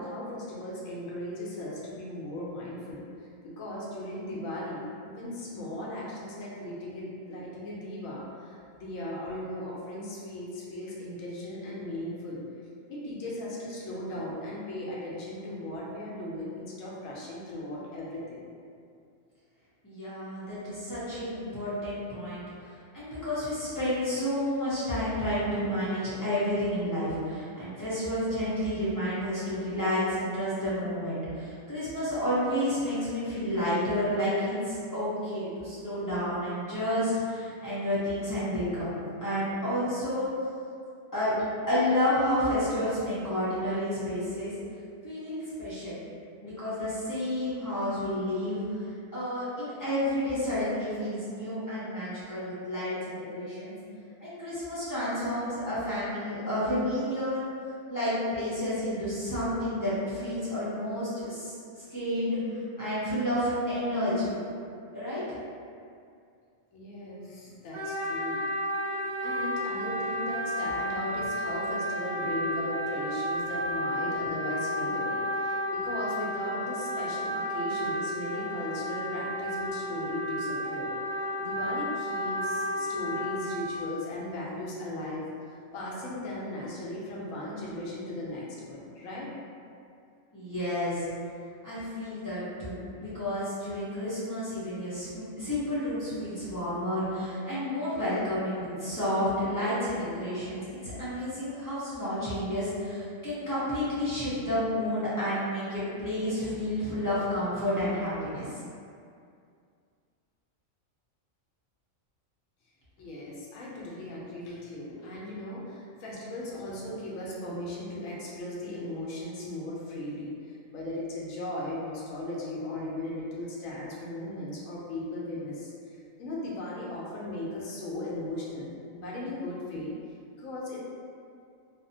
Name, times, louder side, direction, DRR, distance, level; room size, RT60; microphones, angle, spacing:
voice 1, 0.0-12.4 12.9-18.4 66.7-68.5 69.2-89.3 113.0-130.0 130.4-130.8, left 1 dB, 80° left, -5 dB, 1.0 m, -37 dB
voice 2, 19.8-38.9 39.2-40.3 41.1-44.5 45.0-45.9 46.4-48.8 49.1-53.8 54.2-57.4 57.9-62.4 62.8-64.3 64.9-65.2 90.3-91.1 91.6-108.5, left 1 dB, 25° left, -12 dB, 0.5 m, -30 dB
Wind instrument woodwind instrument, 67.7-83.6, equal, 85° right, 1.0 m, -32 dB
2.6 x 2.1 x 2.7 m, 2.4 s
omnidirectional pair, 1.4 m